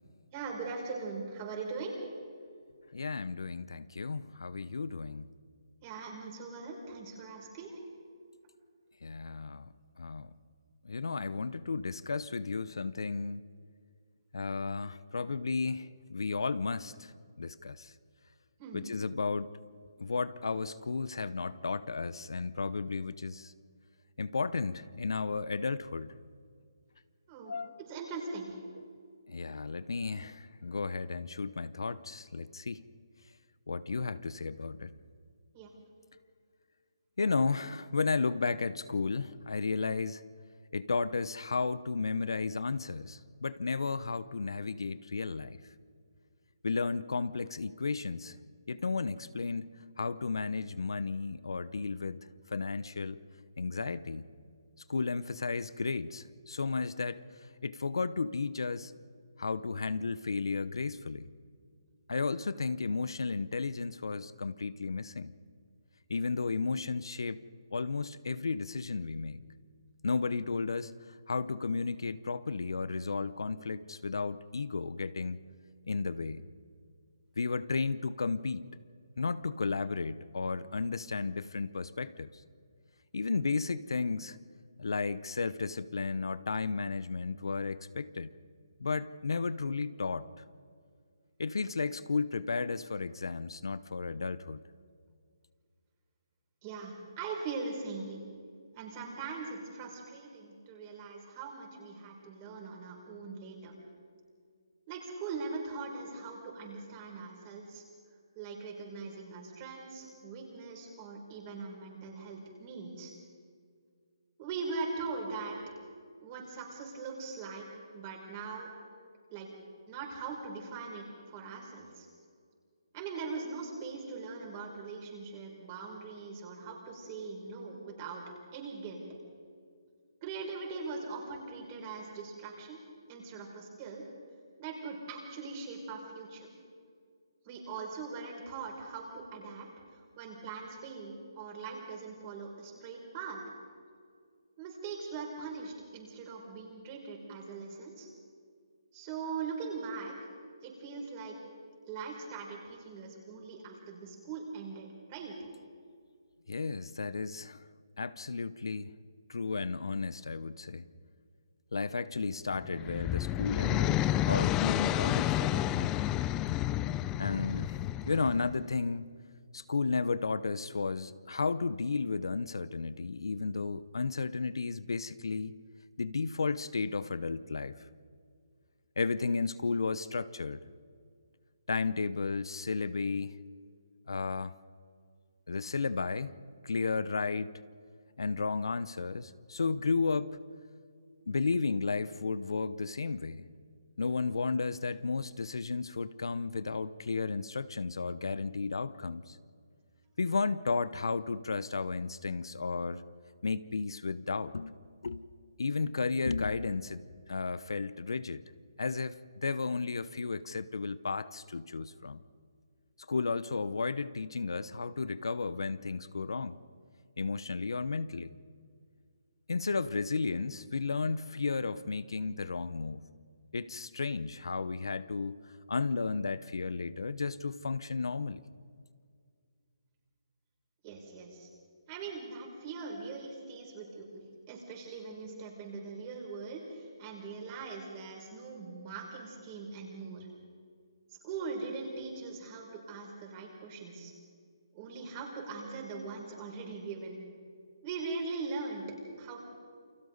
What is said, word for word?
Yeah, good afternoon. How are you doing? Yeah, I'm doing, thank you. How are you doing? Yeah, I'm also well. Thanks for asking. Yeah, uh, you know, I wanted to discuss with you something uh, probably we all must discuss, which is about what our schools have not taught us, and probably which is important in our adulthood. Oh, it's interesting. Yeah, let me go ahead and shoot my thoughts. Let's see what you have to say about it. Yeah. You know, when I look back at school, I realize it taught us how to memorize answers, but never how to navigate real life. We learned complex equations, yet no one explained how to manage money or deal with financial anxiety. School emphasized grades so much that it forgot to teach us how to handle failure gracefully. I also think emotional intelligence was completely missing. Even though emotions shape almost every decision we make, nobody told us how to communicate properly or resolve conflicts without ego getting in the way. We were trained to compete, not to collaborate or understand different perspectives. Even basic things like self discipline or time management were expected, but never truly taught. It feels like school prepared us for exams, not for adulthood. Yeah, I feel the same way. And sometimes it's frustrating to realize how much we had to learn on our own later. Like school never taught us how to understand ourselves, like recognizing our strengths, weakness, or even our mental health needs. We were told that what success looks like, but now, like, not how to define it for ourselves. I mean, there was no space to learn about relationship, boundaries, or how to say no without any guilt. Creativity was often treated as distraction instead of a skill that could actually shape our future. We also weren't taught how to adapt when plans fail or life doesn't follow a straight path. Mistakes were punished instead of being treated as a lessons. So, looking back, it feels like life started teaching us only after the school ended, right? Yes, that is absolutely true and honest, I would say. Life actually started where the school ended. And, you know, another thing school never taught us was how to deal with uncertainty, even though uncertainty is basically the default state of adult life. Everything in school was structured: timetables, syllabi, uh, the syllabi, clear right and wrong answers. So grew up believing life would work the same way. No one warned us that most decisions would come without clear instructions or guaranteed outcomes. We weren't taught how to trust our instincts or make peace with doubt. Even career guidance uh, felt rigid, as if there were only a few acceptable paths to choose from. School also avoided teaching us how to recover when things go wrong, emotionally or mentally. Instead of resilience, we learned fear of making the wrong move. It's strange how we had to unlearn that fear later just to function normally. Yes, yes. I mean, that fear really stays with you, especially when you step into the real world and realize there's no marking scheme anymore. School didn't teach us how to ask the right questions, only how to answer the ones already given. We rarely learned how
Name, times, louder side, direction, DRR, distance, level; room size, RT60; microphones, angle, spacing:
voice 1, 0.3-2.0 5.8-7.8 18.6-18.8 27.3-27.5 27.9-28.5 35.5-35.7 96.6-98.2 98.7-103.8 104.9-107.8 108.3-113.1 114.4-115.6 116.2-118.7 119.3-119.5 119.9-122.1 122.9-128.2 128.5-129.1 130.2-132.8 133.1-134.0 134.6-136.5 137.4-143.4 144.6-148.1 148.9-150.3 150.6-151.3 151.8-155.5 230.8-231.5 231.9-234.2 234.5-240.3 241.2-244.1 244.7-247.2 247.8-249.4, right 4 dB, 30° right, -1 dB, 5.9 m, -41 dB
voice 2, 2.9-5.3 9.0-9.7 10.0-10.3 10.8-13.4 14.3-17.9 18.7-19.5 20.0-23.5 24.2-26.2 27.5-27.7 29.3-32.8 33.7-34.9 37.2-40.2 40.7-45.6 46.6-48.4 48.7-49.7 50.0-52.2 52.5-53.2 53.6-54.3 54.9-57.2 57.6-58.9 59.4-61.3 62.1-65.3 66.1-67.4 67.7-69.4 70.0-75.4 75.8-76.4 77.4-78.7 79.2-82.3 83.1-84.4 84.8-88.3 88.8-90.3 91.4-94.6 156.5-157.6 158.0-158.9 159.3-160.8 161.7-166.0 167.2-167.8 168.0-169.1 169.5-175.6 176.0-177.8 179.0-180.6 181.7-183.4 184.1-184.6 185.5-186.3 186.6-187.5 188.2-190.4 191.3-193.5 194.0-199.4 200.2-203.0 203.4-204.8 205.0-205.3 205.6-207.0 207.3-208.4 208.8-212.2 213.1-216.6 217.2-218.3 219.5-223.0 223.5-225.4 225.7-228.4, left 4 dB, 70° left, 16 dB, 0.8 m, -33 dB
sound 1, 162.6-168.6, left 13 dB, 15° left, 0.5 m, -30 dB
29.0 x 25.5 x 4.1 m, 2.2 s
figure-of-eight pair, 150°, 2 cm